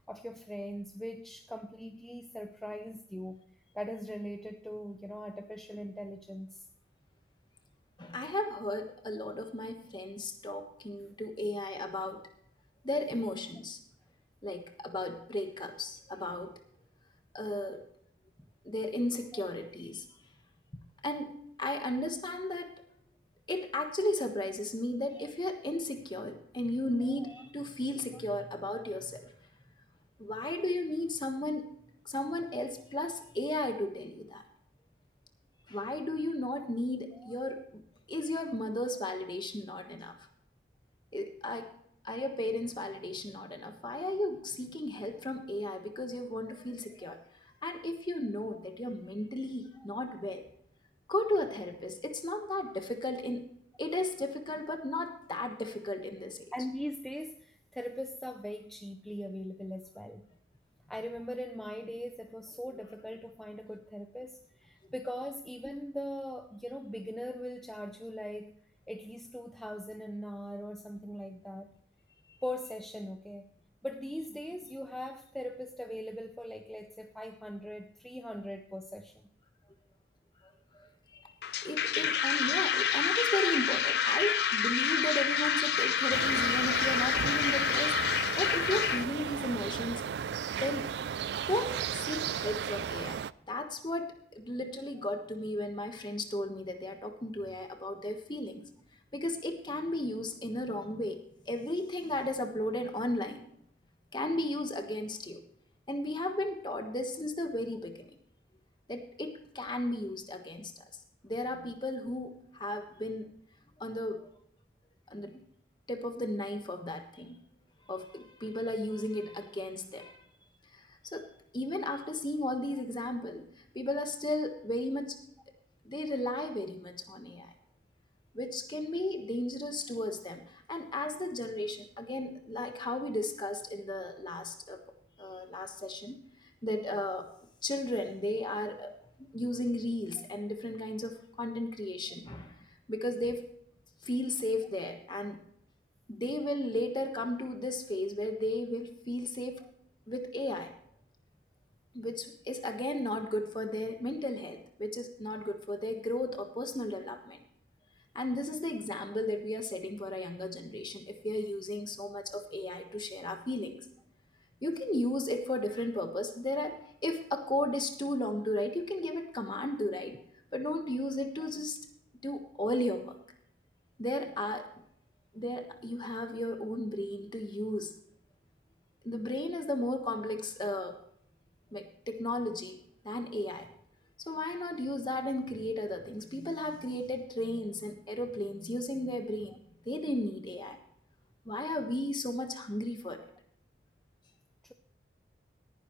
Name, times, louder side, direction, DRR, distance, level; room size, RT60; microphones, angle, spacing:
voice 1, 0.0-3.4 3.7-6.7 13.1-13.2 25.1-25.3 27.2-27.4 37.1-37.3 49.8-49.9 56.5-60.3 60.9-71.7 72.4-73.5 73.8-79.2 140.2-140.3 149.6-149.7 194.6-194.7, equal, ahead, 5 dB, 0.5 m, -41 dB
voice 2, 8.0-12.2 12.8-13.8 14.4-16.5 17.3-17.8 18.6-20.0 21.0-21.3 21.6-22.7 23.5-29.3 30.2-31.7 32.0-34.4 35.7-37.8 38.1-40.1 41.1-41.7 42.0-47.2 47.6-50.4 51.1-53.4 53.8-56.5 81.1-81.2 81.6-90.0 90.6-90.9 91.5-93.2 93.5-98.7 99.1-101.2 101.4-103.5 104.1-105.4 105.9-108.1 108.9-110.8 111.2-113.3 113.8-114.2 115.1-115.4 115.9-117.4 117.9-120.2 120.7-121.3 121.5-123.4 123.7-125.2 125.8-127.5 128.3-134.8 135.2-136.2 136.6-137.3 137.6-138.9 139.3-143.4 144.0-145.4 146.1-149.7 150.1-150.7 151.9-157.4 158.1-163.9 164.6-166.8 167.0-170.2 170.5-171.8 172.2-173.1 174.0-174.8 175.3-177.9 179.0-181.0 181.7-182.8 183.0-183.7 184.3-189.6 189.8-190.8 191.4-193.2, left 1 dB, 25° left, 6 dB, 1.4 m, -35 dB
sound 1, 81.4-89.0, left 8 dB, 70° left, 0.6 m, -28 dB
sound 2, 86.1-93.3, right 8 dB, 75° right, 0.3 m, -35 dB
17.5 x 10.0 x 3.1 m, 0.68 s
head